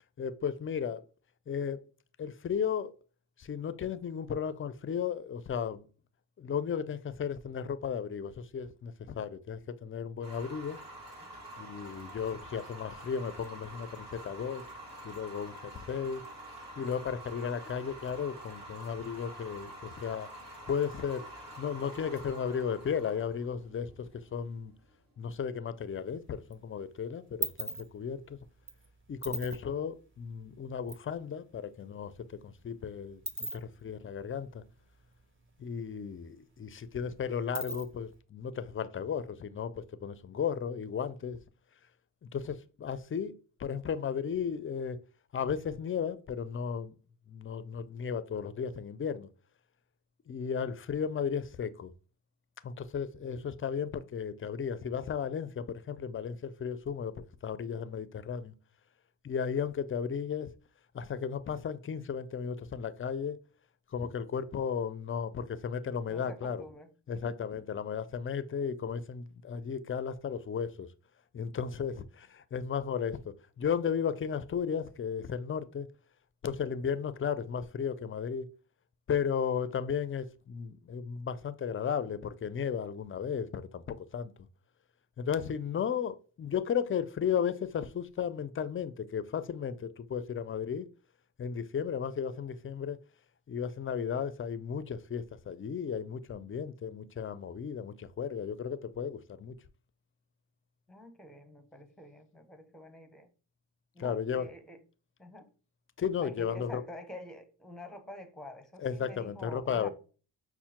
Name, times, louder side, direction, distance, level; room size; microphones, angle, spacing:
voice 1, 0.2-1.0 1.5-1.9 2.2-2.9 3.4-5.8 6.4-10.8 11.6-14.6 15.0-16.2 16.8-20.3 20.7-21.2 21.6-24.7 25.2-28.4 29.1-33.2 33.5-34.6 35.6-41.4 42.2-43.3 43.6-45.0 45.3-46.9 47.3-49.3 50.3-51.9 52.6-58.5 59.2-60.5 60.9-63.4 63.9-66.6 67.1-70.9 71.3-75.9 76.4-78.5 79.1-84.3 85.2-90.9 91.4-93.0 93.5-99.6 104.0-104.5 106.0-106.8 108.8-109.9, left 7 dB, 30° left, 0.4 m, -34 dB
meat grinder, 10.2-25.2, right 1 dB, 45° right, 1.7 m, -47 dB
sound 1, 25.8-26.5 26.8-31.1 31.4-31.5 31.7-35.5 35.8-35.9 36.2-38.2, right 1 dB, 25° right, 1.0 m, -41 dB
voice 2, 66.0-67.3 100.9-103.3 103.9-104.8 105.2-105.5 106.2-109.9, left 1 dB, ahead, 0.8 m, -48 dB
5.4 x 2.1 x 2.9 m
supercardioid pair, 55°, 47 cm